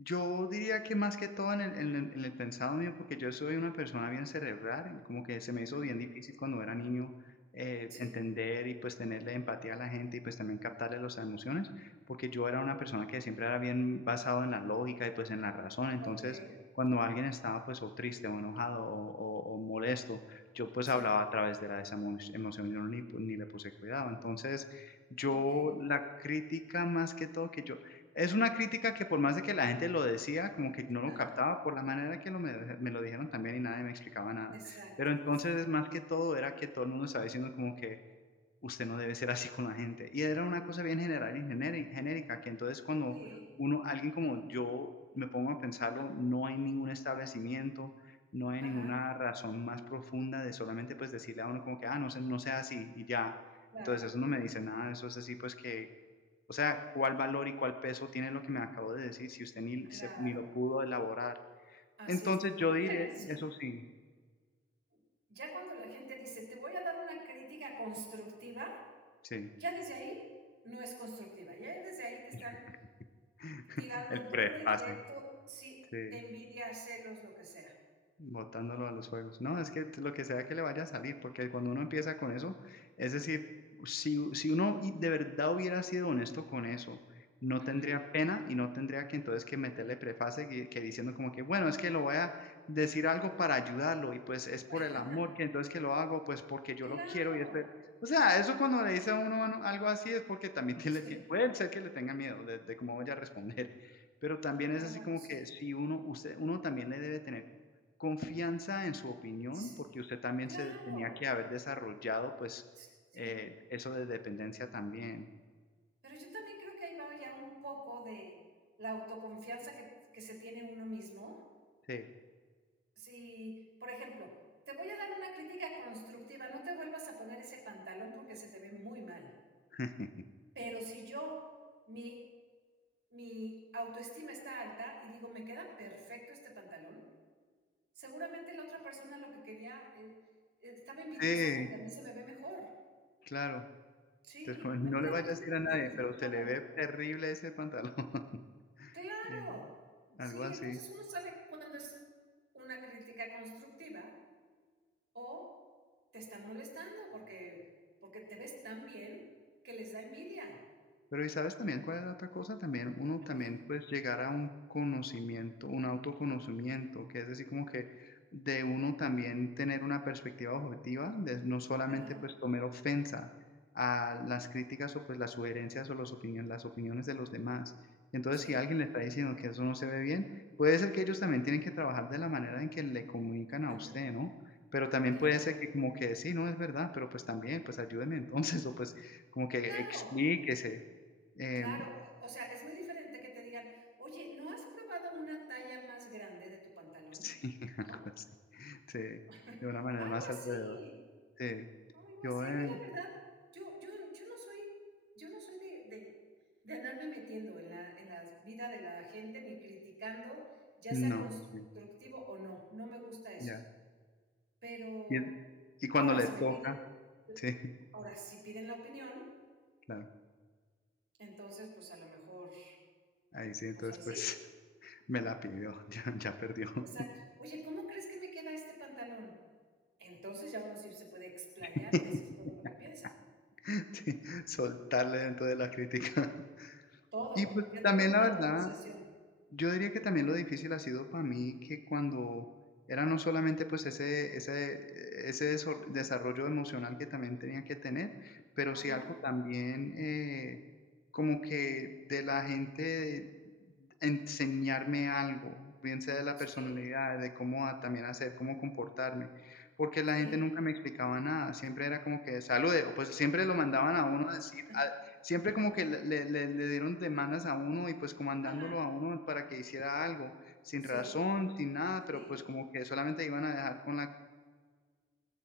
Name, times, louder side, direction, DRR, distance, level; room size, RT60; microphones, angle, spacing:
voice 1, 0.0-6.1 6.4-7.1 7.5-11.9 12.2-16.4 16.8-38.0 38.6-43.1 43.6-47.9 48.3-53.3 53.9-55.9 56.5-61.3 61.7-61.8 62.1-63.8 69.3-69.5 73.4-73.8 74.1-74.9 75.9-76.2 78.2-83.4 83.8-87.0 87.4-97.6 98.0-103.9 104.2-107.4 108.0-112.6 113.1-115.3 121.9-122.1 129.7-130.1 141.2-141.7 143.3-143.6 144.5-148.2 148.8-148.9 149.3-149.5 150.2-150.8 161.1-173.3 173.7-177.7 178.1-180.2 180.6-184.3 184.7-190.8 191.4-191.8 197.2-197.8 198.5-199.2 199.6-200.8 201.4-201.7 202.2-202.8 210.9-211.6 213.4-213.6 215.1-215.3 215.8-216.8 217.4-217.6 219.9-220.1 223.3-224.4 224.8-226.8 233.6-236.3 236.6-236.8 237.4-238.7 239.5-242.5 242.9-250.6 251.1-253.3 254.0-264.9 265.2-270.3 270.7-274.1, left 3 dB, 55° left, 11 dB, 0.9 m, -35 dB
voice 2, 16.0-16.5 20.9-21.0 25.3-25.7 31.1-31.4 34.5-35.0 35.2-35.3 43.1-43.4 45.8-46.1 48.6-49.0 53.7-54.0 59.8-60.4 62.0-62.3 62.6-63.4 65.3-68.8 69.6-70.3 70.6-72.6 73.8-75.8 76.1-77.7 87.6-87.9 94.7-95.2 96.8-97.6 100.9-101.1 104.8-105.4 109.5-109.8 110.5-111.1 112.8-112.9 113.1-113.4 116.0-118.5 118.8-121.4 123.0-123.6 123.8-124.3 124.7-129.3 130.5-131.5 131.9-132.2 133.1-137.0 138.0-140.1 140.6-142.7 144.2-145.4 145.6-146.5 148.9-149.7 150.2-151.9 152.5-154.2 155.1-155.5 156.1-157.6 158.0-159.2 159.6-160.6 163.2-163.4 171.9-172.2 178.3-178.5 183.7-184.0 185.1-185.5 189.7-190.1 191.5-197.3 197.8-198.0 199.3-199.6 200.0-200.9 201.9-203.2 203.5-204.7 205.2-206.1 206.6-210.5 210.8-211.4 211.7-213.6 214.6-215.2 216.0-216.7 217.3-217.4 217.9-219.4 221.2-222.8 223.7-224.3 226.8-227.1 227.4-229.4 230.0-232.1 232.4-233.1 237.1-239.0 248.7-249.1 256.5-256.8 260.1-260.4 264.7-264.8 267.1-267.2 268.4-268.8 270.8-271.2 272.1-272.4, right 1 dB, 65° right, 0 dB, 4.3 m, -45 dB
20.0 x 13.5 x 4.5 m, 1.5 s
head